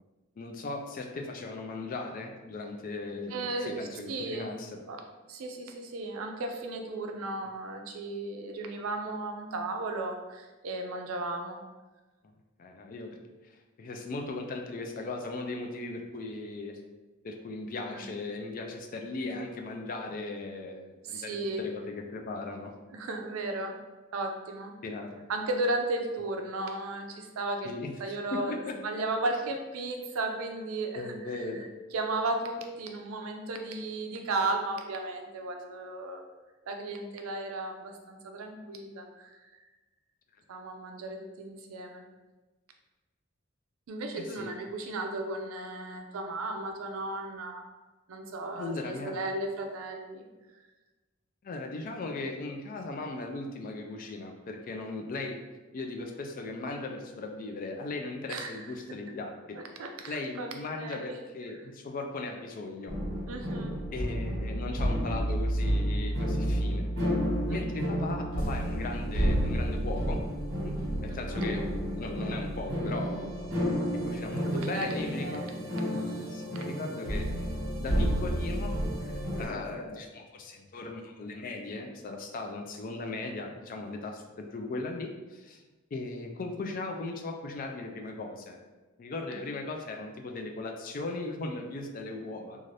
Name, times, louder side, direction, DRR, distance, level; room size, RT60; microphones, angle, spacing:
voice 1, 0.4-4.8 12.6-13.2 13.8-16.8 17.2-22.7 24.8-25.2 27.6-28.7 31.0-31.7 40.3-40.4 44.2-44.5 48.6-49.2 51.4-55.4 55.7-59.6 60.1-62.9 63.9-66.9 67.5-70.2 70.6-71.6 71.9-73.5 74.1-75.6 76.3-78.7 79.0-85.6 85.9-88.6 89.0-92.6, left 3 dB, 40° left, 3 dB, 0.3 m, -38 dB
voice 2, 3.3-3.8 4.1-4.6 4.9-5.0 5.3-11.6 17.8-18.1 21.0-21.6 22.9-23.7 24.1-24.7 25.3-27.7 28.0-28.6 28.8-31.4 31.9-36.2 36.7-39.4 40.5-42.0 43.9-47.6 48.1-50.3 58.3-58.6 59.8-60.5 60.8-61.2 63.3-63.8 67.5-67.9 71.1-71.4 74.4-75.6 75.9-76.2 89.3-89.4, right 2 dB, 85° right, 4 dB, 0.4 m, -35 dB
sound 1, 62.9-79.4, equal, 65° right, 1.2 m, -30 dB
2.6 x 2.4 x 3.2 m, 1.2 s
head